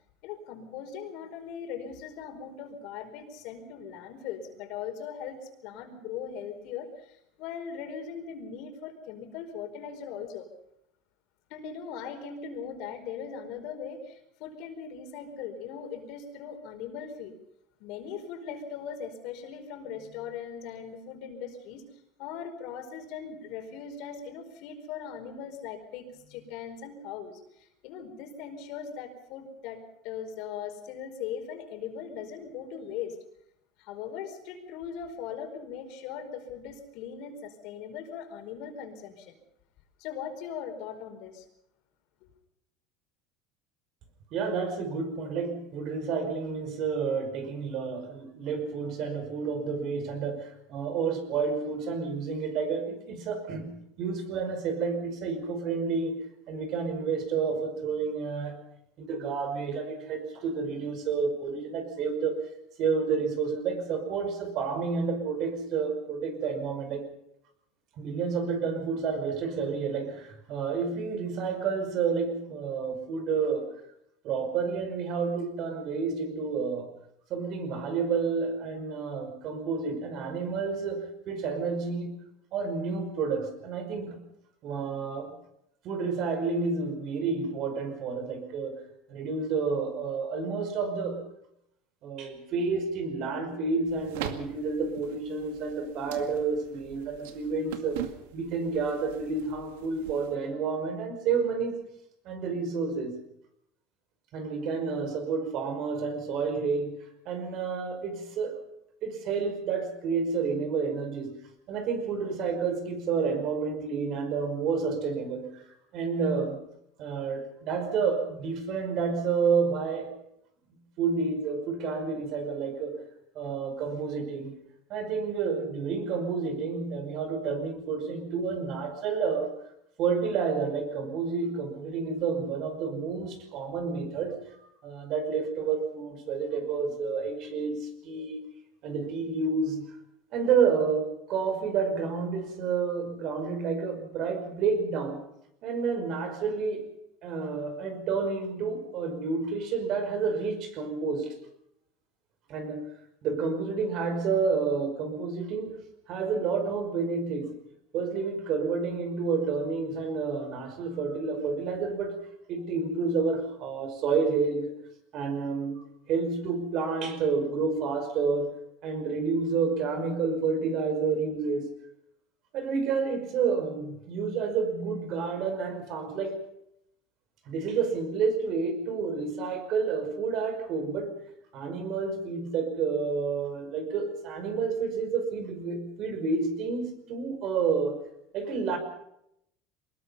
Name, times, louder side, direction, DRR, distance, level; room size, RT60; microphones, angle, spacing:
voice 1, 0.2-10.5 11.5-17.3 17.8-21.8 22.2-33.2 33.8-39.3 40.0-41.4, left 7 dB, 65° left, 5 dB, 4.8 m, -39 dB
voice 2, 44.3-58.6 59.0-62.4 62.8-67.0 68.0-73.7 74.2-76.9 77.3-82.1 82.5-84.2 84.6-85.3 85.8-88.8 89.1-91.2 92.0-98.0 98.3-101.8 102.3-103.1 104.3-106.9 107.3-108.6 109.0-111.3 111.7-115.6 115.9-116.6 117.0-120.1 121.0-123.0 123.4-124.5 124.9-129.5 130.0-137.8 138.0-138.4 138.8-139.8 140.3-145.2 145.6-146.9 147.2-151.3 152.5-152.8 153.2-155.7 156.1-157.5 157.9-162.2 162.5-164.7 165.1-168.5 168.8-171.7 172.5-176.4 177.5-181.1 181.5-188.0 188.3-188.8, right 5 dB, 50° right, 8 dB, 5.3 m, -30 dB
sound 1, 93.8-100.4, right 11 dB, 85° right, 2.1 m, -42 dB
24.0 x 20.0 x 5.7 m, 0.76 s
supercardioid pair, 135°, 0 cm